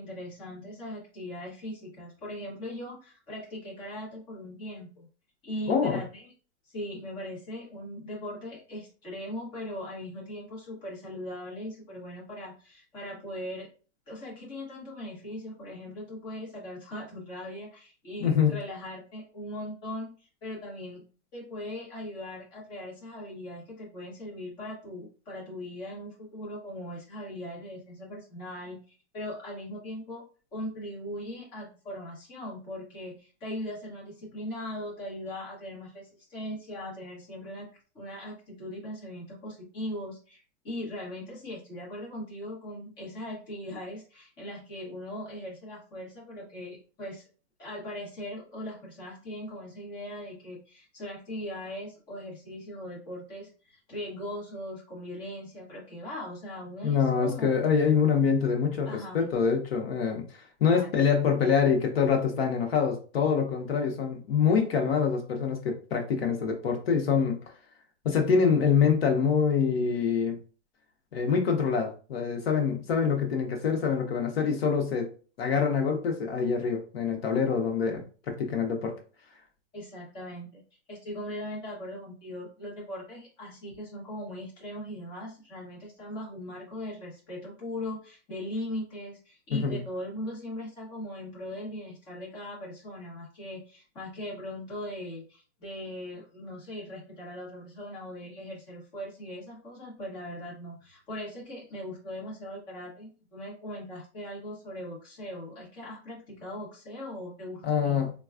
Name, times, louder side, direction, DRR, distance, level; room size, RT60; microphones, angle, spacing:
voice 1, 0.0-5.1 5.4-6.3 6.6-13.7 14.1-21.0 21.3-30.2 30.5-37.7 37.9-47.2 47.6-57.5 58.8-59.2 60.7-60.9 79.7-80.6 80.9-108.1, left 1 dB, 15° left, -5 dB, 0.8 m, -39 dB
voice 2, 5.7-6.0 18.2-18.6 56.8-67.4 68.0-70.4 71.1-75.1 75.4-78.9 89.5-89.8 107.6-108.1, left 6 dB, 55° left, 3 dB, 0.8 m, -25 dB
4.2 x 2.2 x 2.3 m, 0.38 s
hypercardioid pair, 170°, 35 cm